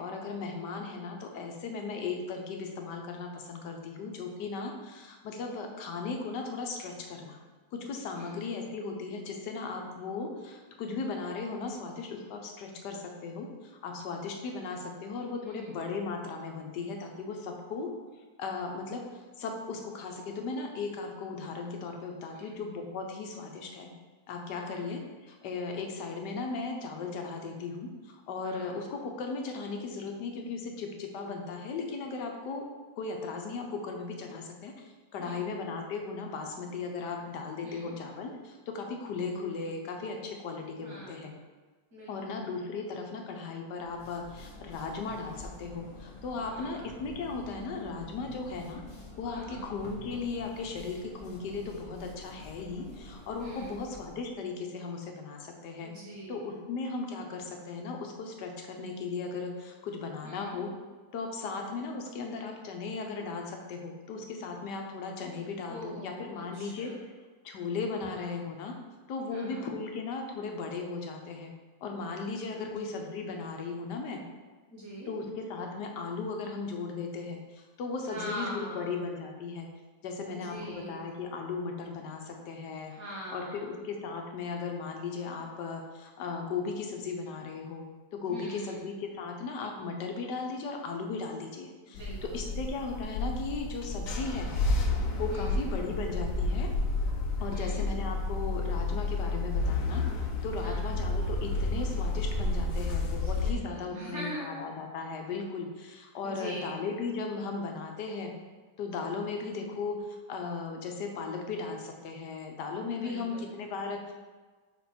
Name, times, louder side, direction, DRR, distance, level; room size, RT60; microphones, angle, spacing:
voice 1, 0.0-7.4 7.7-17.9 18.4-19.0 19.4-23.9 24.3-32.7 33.0-41.3 42.1-48.8 49.2-55.9 56.3-60.7 61.1-67.1 67.4-68.8 69.1-71.5 71.8-74.2 75.1-79.7 80.0-82.9 83.3-94.5 95.2-96.7 97.4-100.1 100.4-108.3 108.8-114.1, left 4 dB, 85° left, 3 dB, 1.4 m, -37 dB
voice 2, 15.4-15.8 22.3-22.6 24.5-24.9 28.4-28.8 35.2-35.5 37.6-37.9 40.8-41.3 41.9-42.4 46.4-46.9 49.3-49.7 53.4-53.8 55.8-56.5 60.2-60.6 65.7-67.0 69.3-69.7 72.5-72.8 74.7-75.1 78.1-79.1 80.3-81.1 82.9-83.8 88.3-88.8 91.8-92.4 95.3-95.6 97.5-97.9 100.6-101.0 103.2-104.5 106.2-106.8 113.0-113.5, right 1 dB, 60° right, -7 dB, 2.3 m, -43 dB
sound 1, 43.8-54.3, left 1 dB, 40° left, 0.4 m, -48 dB
sound 2, 92.0-103.5, left 2 dB, 60° left, 1.0 m, -30 dB
6.1 x 4.0 x 4.2 m, 1.4 s
omnidirectional pair, 1.8 m